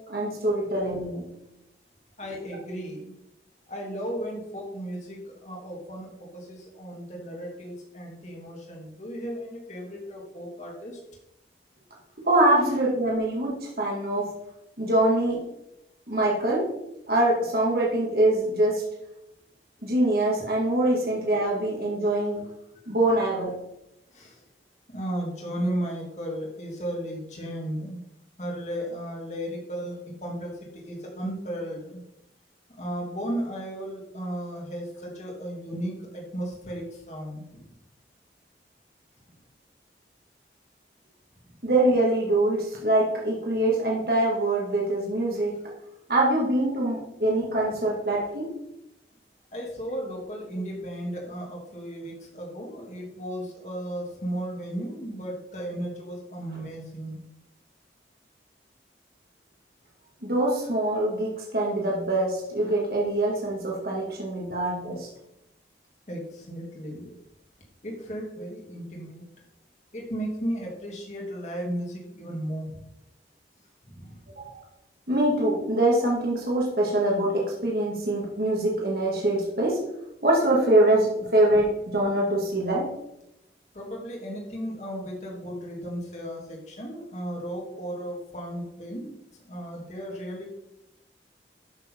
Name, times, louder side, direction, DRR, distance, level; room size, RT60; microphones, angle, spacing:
voice 1, 0.1-1.2 12.2-14.3 14.8-15.4 16.1-16.7 17.1-18.8 19.8-22.4 22.9-23.6 41.6-45.6 46.1-48.5 60.2-65.1 74.3-74.6 75.1-79.8 80.2-82.9, right 1 dB, 55° right, -3 dB, 2.6 m, -24 dB
voice 2, 2.2-3.2 3.7-11.0 21.6-21.7 24.1-24.4 24.9-28.0 28.4-32.0 32.8-37.7 49.5-57.2 64.5-64.6 66.1-67.1 67.8-69.2 69.9-72.8 73.9-74.3 83.7-90.5, equal, 40° left, -2 dB, 3.0 m, -35 dB
13.0 x 6.8 x 3.9 m, 0.85 s
head